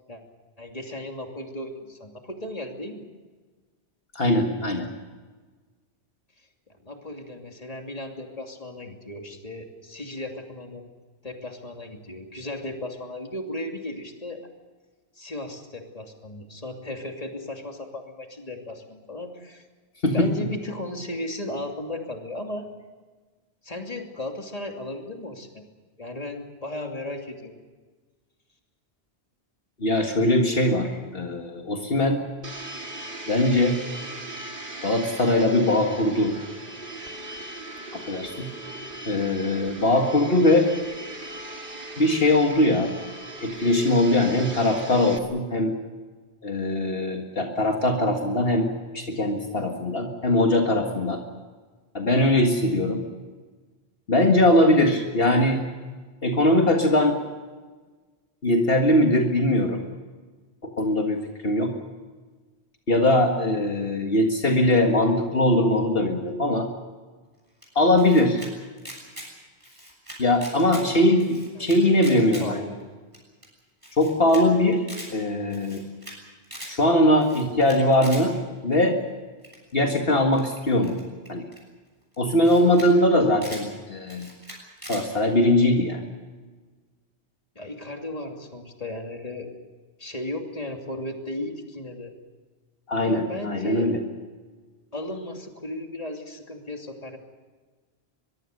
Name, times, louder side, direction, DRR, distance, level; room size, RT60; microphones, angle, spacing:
voice 1, 0.6-3.0 6.8-10.8 11.2-14.4 15.1-19.7 20.1-22.7 23.6-25.6 26.0-27.5 71.5-71.7 72.4-72.8 87.5-89.5 90.0-92.1 93.0-93.9 94.9-97.2, left 1 dB, 35° left, 3 dB, 2.8 m, -35 dB
voice 2, 4.1-4.9 20.0-20.3 29.8-32.2 33.3-33.8 34.8-36.4 37.9-38.5 39.1-40.7 42.0-42.9 43.4-45.8 46.4-51.2 51.9-53.0 54.1-55.6 56.2-57.2 58.4-59.8 60.8-61.7 62.9-66.7 67.8-68.4 70.2-72.6 74.0-74.8 75.1-75.8 76.7-78.4 78.6-79.0 79.7-81.0 81.3-81.4 82.2-84.3 84.9-86.0 92.9-94.0, left 1 dB, 60° left, 2 dB, 2.0 m, -21 dB
Domestic sounds home sounds, 32.4-45.2, right 2 dB, 55° right, 2.3 m, -38 dB
Camera, 67.6-68.5 68.8-69.3 69.6-70.8 71.2-72.4 72.8-72.9 73.1-73.2 73.4-73.5 73.8-74.4 74.7-75.1 75.5-76.2 76.4-76.7 77.2-78.2 79.4-79.7 80.3-81.6 82.1-82.2 82.4-82.9 83.1-83.6 84.1-85.0, equal, 20° right, 7.1 m, -41 dB
23.0 x 23.0 x 6.7 m, 1.4 s
omnidirectional pair, 1.1 m